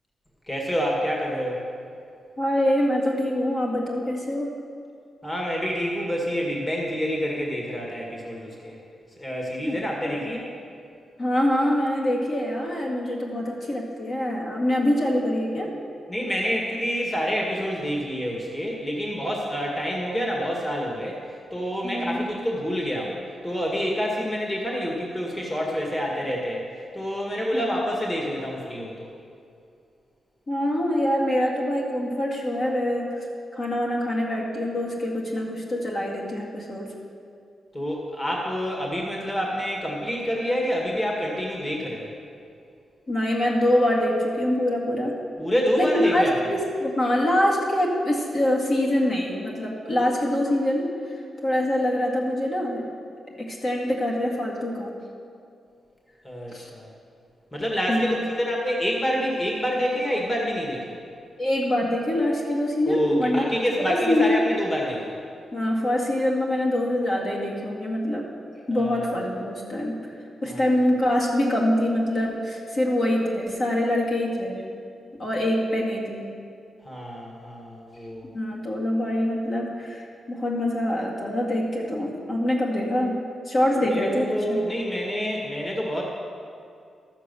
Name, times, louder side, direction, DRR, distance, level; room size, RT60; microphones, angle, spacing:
voice 1, 0.5-1.6 5.2-8.8 9.2-10.5 16.1-21.2 21.5-26.6 26.9-29.1 37.7-42.1 45.4-46.4 56.2-56.9 57.5-61.0 62.9-65.2 68.7-69.1 70.5-70.6 76.9-78.3 83.9-86.0, equal, 20° left, -2 dB, 1.9 m, -27 dB
voice 2, 2.4-4.6 9.7-9.8 10.0-10.4 11.2-15.7 21.8-22.4 27.5-27.8 30.5-33.2 33.5-36.9 43.1-45.2 45.8-50.9 51.4-52.8 53.4-54.9 56.5-56.7 57.9-58.3 61.4-63.5 63.8-64.3 65.5-68.3 68.7-69.9 70.4-74.6 75.2-76.4 78.3-83.2 83.5-84.6, left 1 dB, 40° left, -3 dB, 2.0 m, -24 dB
13.0 x 7.3 x 6.9 m, 2.4 s
wide cardioid pair, 120°, 0 cm